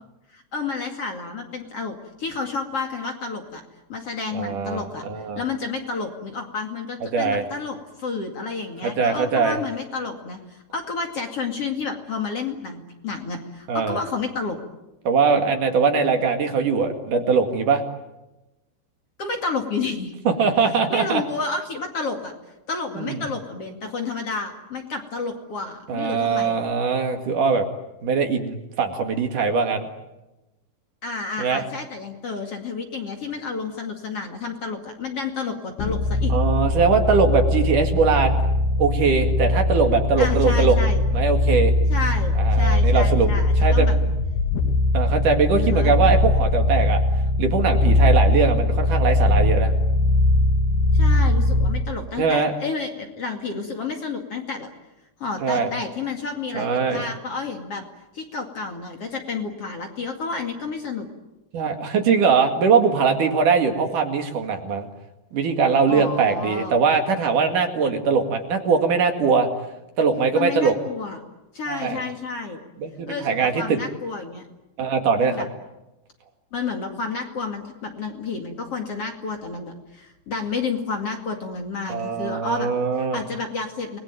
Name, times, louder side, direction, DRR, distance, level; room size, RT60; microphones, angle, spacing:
voice 1, 0.3-3.6 3.9-14.6 19.2-20.1 20.7-22.3 22.7-26.6 31.0-36.3 40.2-41.0 41.9-43.9 45.5-45.9 50.9-54.7 55.2-57.8 58.1-61.1 65.9-66.8 70.3-71.2 71.5-72.6 73.1-74.4 75.2-75.5 76.5-82.7 82.9-84.0, left 4 dB, 40° left, 3 dB, 2.9 m, -30 dB
voice 2, 4.3-5.4 7.1-7.4 8.8-9.6 13.7-14.0 15.0-17.8 20.2-21.2 23.0-23.2 25.9-27.6 28.0-29.9 31.4-31.6 36.3-38.4 38.8-40.8 41.1-41.7 42.4-43.3 43.6-43.9 44.9-47.0 47.4-49.7 52.2-52.5 55.4-55.7 56.5-57.0 61.5-64.9 65.3-69.5 70.0-70.7 71.7-72.0 72.8-73.8 74.8-75.4 81.9-83.2, right 5 dB, 60° right, 5 dB, 3.4 m, -21 dB
sound 1, 35.8-51.9, left 2 dB, 80° left, 3.4 m, -20 dB
29.5 x 21.0 x 9.2 m, 1.0 s
omnidirectional pair, 4.5 m